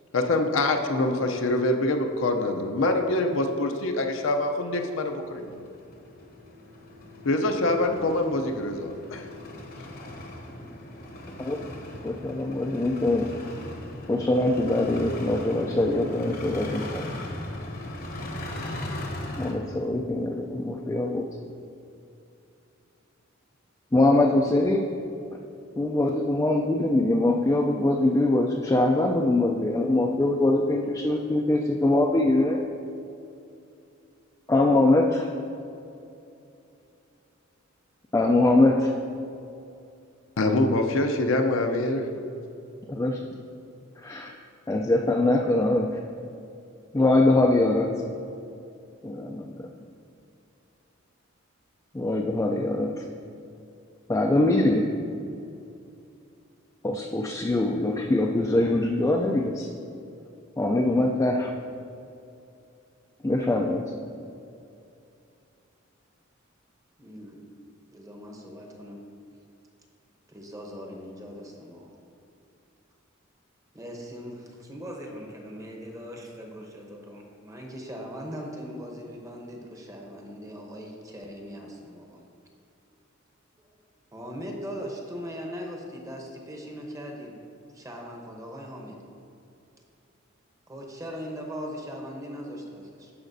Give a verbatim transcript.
اصلا هرچی اونم میخواد شیرور بگم کار ندارم. منو بیاریم بازپرسی، اگه شهروند خون نکس منو بکنیم. رضا شهروند با من بازی کرد. رضا خوشحالم باری اینکه خوشحالم که بعد یک ماجرا شریعت دارم صحبت میکنم. محمد سوایی که این مخبیان بود محمد حسینی اون بازی با ما هم بودیم دیگه، مافیا بود باز ویدیوی بازی شهروند بود اون بازی، اون مافیا بود بازی فکر کشته بود توی کسی که ما بگیره. اما حامد اما حامد اما مافیا شدی اما امیر اذیت هم نکن حامد وای به حال یارت وای به حال یارت فردا میری پاسپورسی و یا یاکوزایی وجود دار نمیرسه. حامد اومد نه بفرمایید. رضا من صحبت کنم. رضا زارین نجات هستم. مرسیم چین بازی رو میکردم مهدی داشت و گرشت رو من که شهروندم تو این بازی میبندید به شهرونده آقای کریمی هستم. حامد داداش تو میا نگفتی دستی پیش اینو کردی شهروند خود آقای حامد خود چرا این دفعه آزی شهروندی نذاشته ازش؟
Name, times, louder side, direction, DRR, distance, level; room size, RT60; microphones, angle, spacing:
voice 1, 0.1-5.7 7.2-9.3 40.4-42.1, left 2 dB, 70° left, 4 dB, 0.6 m, -25 dB
sound 1, 5.1-19.5, left 1 dB, 45° left, 0.9 m, -38 dB
voice 2, 12.0-13.3 14.1-17.0 19.4-21.3 23.9-24.8 25.8-32.6 34.5-35.3 38.1-38.9 42.9-43.2 44.0-44.4 44.7-46.0 46.9-47.9 49.0-49.7 51.9-52.9 54.1-54.9 56.8-59.7 60.6-61.5 63.2-63.8, left 2 dB, 15° left, 1 dB, 0.3 m, -23 dB
voice 3, 67.0-67.5 67.9-69.0 70.3-71.9 73.7-82.2 84.1-87.4 87.7-89.0 90.7-93.1, equal, 15° right, 0 dB, 0.8 m, -40 dB
12.5 x 5.0 x 2.6 m, 2.6 s
head